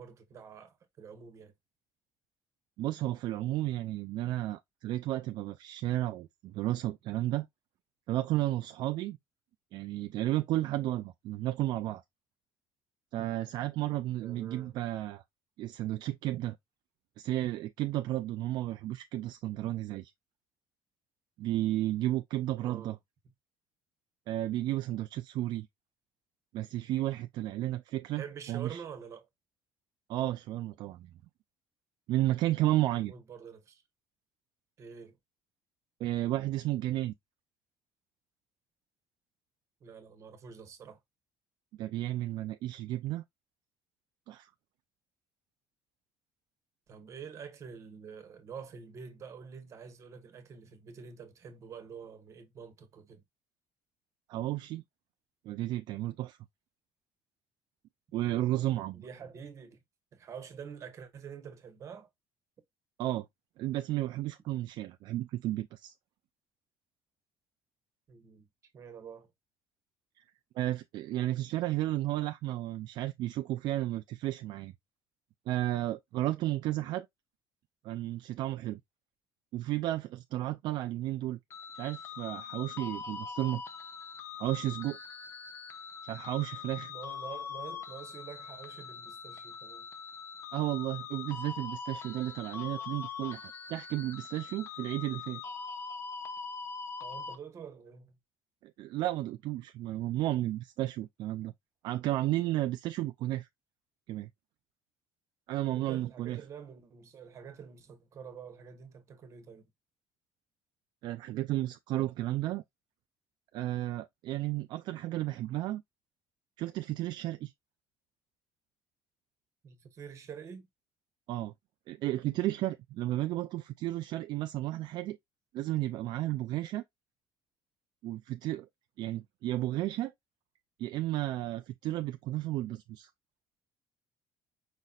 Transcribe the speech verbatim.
برضه كده ع- في العموم يعني. بص، هو في العموم يعني ان انا اكتريت وقت ببقى في الشارع وفي الدراسة والكلام ده، فباكل انا واصحابي. يعني تقريبا كل حد وجبة كنا بناكل مع بعض. فساعات مرة بن- بنجيب آه. آه، سندوتشات كبدة. بس هي الكبدة برده ان هما ما بيحبوش الكبدة اسكندراني زي بيجيبوا الكبدة برده. اه. آه، بيجيبوا سندوتشات سوري. بس في واحد طلع لنا بفكرة تحب هو الشاورما مش. ولا لا؟ اه، شاورما طبعا يعني. من مكان كمان معين. بموت برضه نفس. ايه؟ آه، واحد اسمه الجناني. لا لا، ما اعرفوش ده الصراحة. ده بيعمل مناقيش جبنة تحفة. طب ايه الاكل ال- اللي هو في البيت بقى؟ قول لي انت، عايز اقول لك الاكل اللي في البيت اللي انت بتحبه بقى، اللي هو من ايد مامتك وكده. حواوشي، والدتي بتعمله تحفة. والرز معمر. دي حديد. الحواوشي ده من الاكلات اللي انت بتحبها؟ اه، بس ما بحبش اكله من الشارع، بحب اكله في البيت بس. مم. اشمعنى بقى؟ آه، ف- يعني في الشارع غير ان هو لحمة مش عارف بيشوكوا فيها، ما بتفرقش معايا. آه، جربته من كذا حد، كانش طعمه حلو. وفي بقى في اختراعات طالعة اليومين دول. مش عارف، آه، حواوشي بالبسطرمة، حواوشي سجق، مش عارف حواوشي فراخ. نا- نا- نا- ناقص يقول لك حواوشي بالبيستاشيو كمان. اه والله، بالذات البيستاشيو ده اللي طلع علينا ترند في كل حاجة، تحكي بالبيستاشيو في العيد اللي فات. اه، انت دقته ولا ايه؟ لا ما دقتوش، م- ممنوع من البيستاشيو والكلام ده. عم- كانوا عاملين بيستاشيو بالكنافة كمان. انا طب انت ممنوع من الحاجات الكنافة. اللي هي من المس- الحاجات المسكرة بقى والحاجات دي، انت بتاكل ايه طيب؟ يعني الحاجات المسكرة والكلام ده. آه يعني من اكتر حاجة اللي بحبها، شفت الفطير الشرقي. الفطير الشرقي؟ اه، الفطير الشرقي لما باجي بطلب فطير شرقي مثلا واحدة حادق، لازم يبقى معاها البغاشة والفطير. يعني يا بغاشة، يا اما فطيرة بالكنافة والبسبوسة.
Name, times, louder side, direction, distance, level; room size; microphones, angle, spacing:
voice 1, 0.0-1.5 14.2-14.7 22.6-23.0 28.1-29.3 32.9-33.8 34.8-35.2 39.8-41.0 46.9-53.2 58.4-58.7 58.9-59.8 60.1-62.1 68.1-68.5 68.7-69.3 86.9-89.9 97.0-98.2 105.7-109.7 119.6-120.7, right 7 dB, 35° right, 1.1 m, -47 dB
voice 2, 2.8-7.5 8.1-9.2 9.7-12.0 13.1-15.2 15.6-16.6 17.2-20.1 21.4-23.0 24.3-25.7 26.5-28.8 30.1-31.1 32.1-33.1 36.0-37.1 41.8-43.2 44.3-44.5 54.3-54.8 55.5-56.4 58.1-59.0 63.0-63.3 63.6-65.9 70.6-74.7 75.5-77.1 77.8-78.8 79.5-81.4 81.7-83.6 84.3-85.0 86.0-86.9 90.5-95.4 98.6-101.5 101.8-103.5 104.1-104.3 105.5-106.4 111.0-112.6 113.5-115.8 116.6-117.5 121.3-121.5 121.9-125.2 125.5-126.8 128.0-128.7 129.0-130.1 130.8-133.1, right 15 dB, 60° right, 0.3 m, -33 dB
sound 1, 81.5-97.4, left 6 dB, 30° left, 0.7 m, -42 dB
5.1 x 4.1 x 2.4 m
cardioid pair, 165°, 9 cm